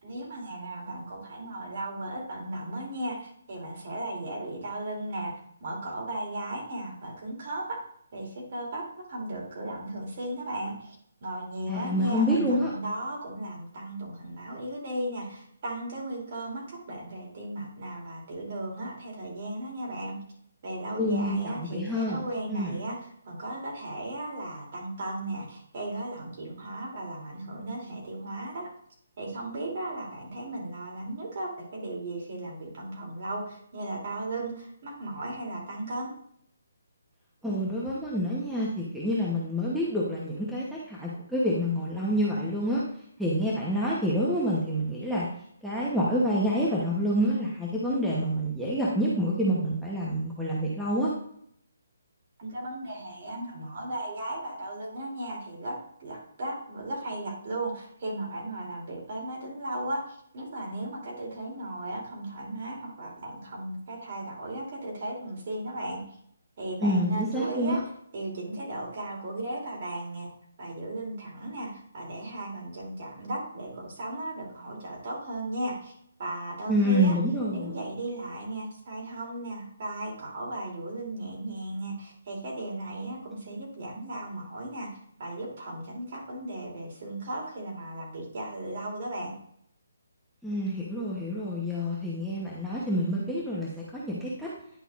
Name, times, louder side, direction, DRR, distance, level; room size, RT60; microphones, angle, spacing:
voice 1, 0.0-7.8 8.1-8.8 9.1-10.9 11.2-20.2 20.6-23.0 23.2-28.7 29.2-36.1 52.4-66.0 66.6-67.9 68.1-70.3 70.6-75.9 76.2-77.2 77.5-84.9 85.2-89.3, right 1 dB, 45° right, -2 dB, 2.8 m, -36 dB
voice 2, 11.7-12.7 21.0-22.2 22.5-22.7 37.4-42.8 43.2-45.3 45.6-51.1 66.8-67.8 76.7-77.7 90.4-94.5, equal, ahead, -6 dB, 0.9 m, -27 dB
10.5 x 5.5 x 2.4 m, 0.68 s
hypercardioid pair, 165°, 0 cm